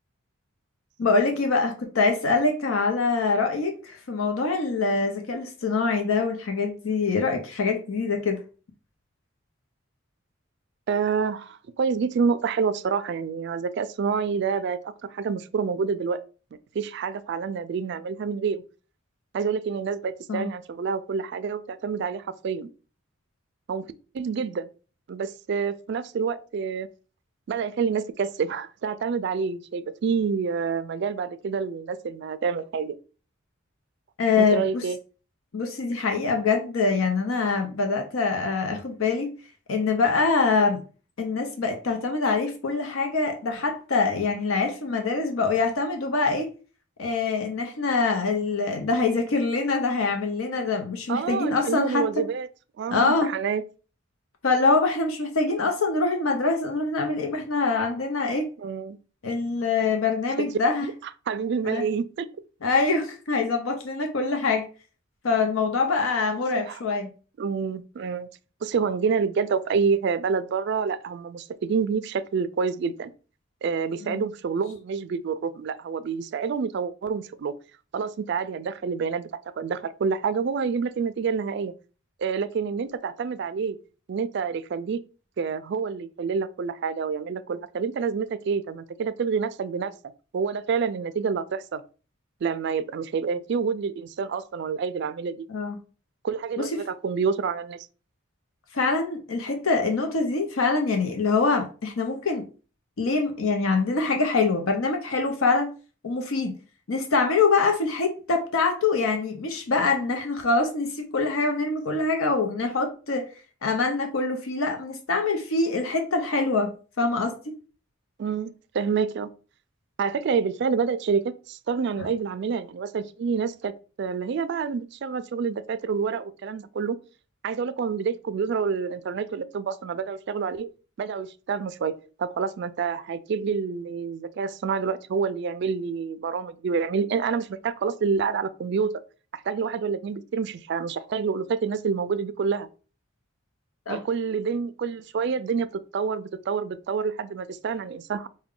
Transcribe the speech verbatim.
باقول لِك إيه بقى، كنت عايزة أسألِك على رأيِك في موضوع الذكاء الاصطناعي ده والحاجات دي، إيه رأيِك في حاجات جديدة كده؟ آه، كويس جيتي النقطة حلوة الصراحة. يعني الذكاء الصناعي ده بقت أكتر حاجة مشهورة موجودة دلوقتي، مفيش حاجة في عالمنا قادرين نعملها من غيره. عايزة أقول لك إن الناس بقت تستغني آه. عن شغلها وكل حاجة وبتعتمد عليه حرفيا. هو مفيد جدا، بس آه، في نفس الوقت آه، بدأ يخلي الناس تكسل تعتمد عليه. مش هيبقى فيه آه، مجال بعد كده للناس إنها تعمل حاجة. أنت آآ رأيك بُص إيه؟ بُصّي دي حقيقة بجد، يعني أنا بدأت آآ آخُد بالي إن بقى الناس بقت تعتمد عليه في كل حاجة، ده حتى يعني العيال في المدارس بقوا يعتمدوا بقى إيه، آآ إن إحنا ال ده هيذاكر لنا، ده هيعمل لنا، ده مش آه، محتاجين يحل أصلًا لهم حتى. الواجبات، آه آه. امتحانات. فاللي هو ما إحنا مش محتاجين أصلًا نروح المدرسة، نروح نعمل إيه، ما إحنا عندنا إيه، مم. البرنامج ده. حبيب آه، الملايين. أيوه هيضبّط لنا كل حاجة، فالموضوع بقى مُرعب شوية. إمم، إمم. بُصّي، هو إن جينا للجَد وفي أي بلد برّه، لأ هم مستفيدين بيه بشكل كويس جدًا. آآ إمم. بيساعدهم في شغلهم مش بيضرهم، لأ هو بيساعدهم يطوّروا من شغلهم. خلاص أنت عادي هتدخّل البيانات بتاعتك وهتدخّل كل حاجة وهو هيجيب لك النتيجة النهائية. آآ لكن إن أنت تعتمد عليه إن أنت يخلّيك آه، هو اللي يحل لك كل حاجة ويعمل لك كل حاجة، طَب أنت لازمتك إيه؟ طَب ما أنت كده بتلغي نَفْسك بنَفْسك، هو ده فعلًا النتيجة اللي هتحصل لمّا يبقى مش هيبقى في وجود للإنسان أصلًا ولا الأيدي العاملة دي. آه. كل حاجة بُصّي دلوقتي بقت ف على الكمبيوتر وعلى النت. فعلًا الحتّة النقطة دي فعلًا يعني اللي هو إحنا ممكن ليه م يعني عندنا حاجة حلوة، برنامج حلو فعلًا ومفيد، نستعمله بقى في الحتّة بتاعته، يعني مش بقى إن إحنا خلاص نسيب كل حاجة ونرمي كل حاجة ونحُط أملنا كلّه فيه، لأ، نستعمل فيه الحتّة الحلوة، فاهمة قصدي؟ إمم، فاهماكِ آه. على فكرة هي بالفعل بدأت شركات تستغني عن الأيدي العاملة. يعني مثلًا في ناس كانت اللي هي بقى بتشغّل شغل الدفاتر والورق والكلام ده كله. عايزة أقول لك هو من بداية الكمبيوتر والإنترنت واللابتوب أصلًا ما بدأوا يشتغلوا عليه، بدأوا يستغنوا شوية. طب خلاص ما أنت هتجيب لي الذكاء الصناعي دلوقتي هو اللي يعمل لي البرامج دي ويعمل لي أنا مش محتاج خلاص للي قاعد على الكمبيوتر، هاحتاج لواحد والّا اتنين بالكتير، مش مش ه مش هاحتاج لألوفات الناس اللي موجودة دي كلها. صح. كل دن كل شوية الدنيا بتتطور، بتتطور، بتتطور لحد ما تستغنى عن الإنسان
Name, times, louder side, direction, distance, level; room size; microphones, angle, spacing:
voice 1, 1.0-8.4 20.3-20.5 34.2-34.8 35.5-39.3 39.7-40.8 41.2-46.5 47.0-52.1 52.9-53.3 54.4-58.4 59.2-60.9 61.6-61.8 62.6-64.6 65.2-67.1 74.0-74.2 95.5-95.8 96.6-96.7 98.7-102.4 103.0-105.7 106.0-106.5 106.9-113.3 113.6-116.7 117.0-117.3 143.9-144.0, left 4 dB, 85° left, 0.6 m, -24 dB
voice 2, 10.9-16.2 16.7-18.6 19.3-22.7 23.7-24.7 25.1-26.9 27.5-33.0 34.4-35.0 51.1-52.5 52.8-53.6 58.6-59.0 60.4-60.5 60.8-60.9 61.3-62.3 66.7-66.8 67.4-68.3 68.6-73.1 73.6-77.6 77.9-79.3 79.6-81.7 82.2-83.8 84.1-85.0 85.4-89.9 90.3-91.8 92.4-95.4 96.2-97.9 118.2-119.3 120.0-123.7 124.0-127.0 127.4-130.7 131.0-139.0 139.3-142.7 143.9-145.7 145.9-148.3, right 5 dB, 55° right, 0.3 m, -28 dB
4.6 x 2.2 x 3.7 m
head